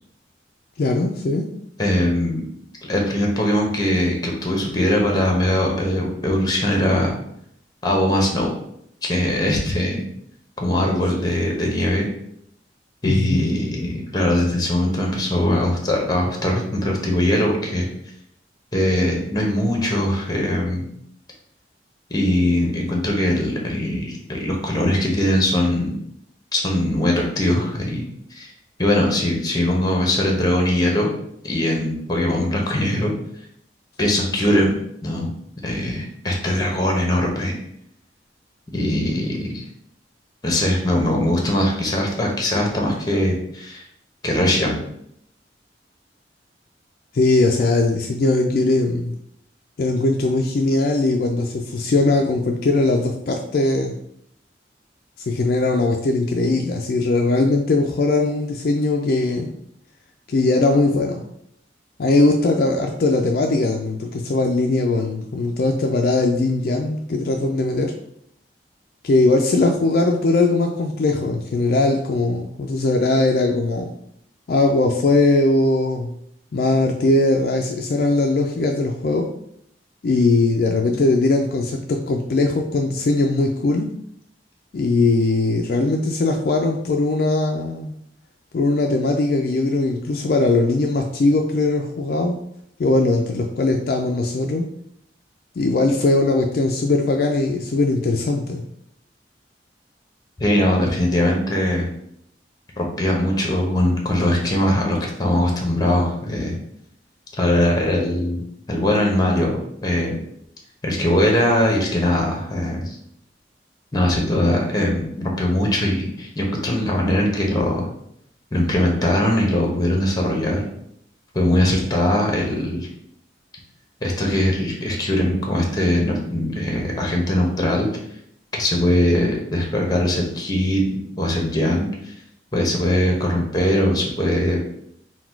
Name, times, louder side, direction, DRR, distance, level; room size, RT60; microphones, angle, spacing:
voice 1, 0.8-1.5 13.0-13.4 47.1-49.2 49.8-54.0 55.3-59.5 60.3-61.2 62.0-67.9 69.0-73.9 74.5-76.1 76.5-79.3 80.0-83.9 84.7-87.9 88.5-92.4 92.8-94.7 95.6-98.6, left 2 dB, 55° left, 2 dB, 0.4 m, -20 dB
voice 2, 1.8-2.5 2.9-7.1 7.8-8.5 9.0-10.0 10.6-12.1 13.0-17.9 18.7-20.9 22.1-25.9 26.5-28.0 28.4-28.5 28.8-31.1 31.4-33.1 34.0-34.7 35.0-35.3 35.6-37.5 38.7-39.6 40.4-43.8 44.2-44.8 100.4-101.9 102.8-106.5 107.4-108.4 108.7-110.1 110.8-113.0 113.9-117.9 118.5-120.7 121.3-122.9 124.0-127.9 128.5-132.1 132.5-134.6, left 1 dB, 20° left, 0 dB, 0.9 m, -21 dB
3.9 x 2.3 x 4.5 m, 0.72 s
head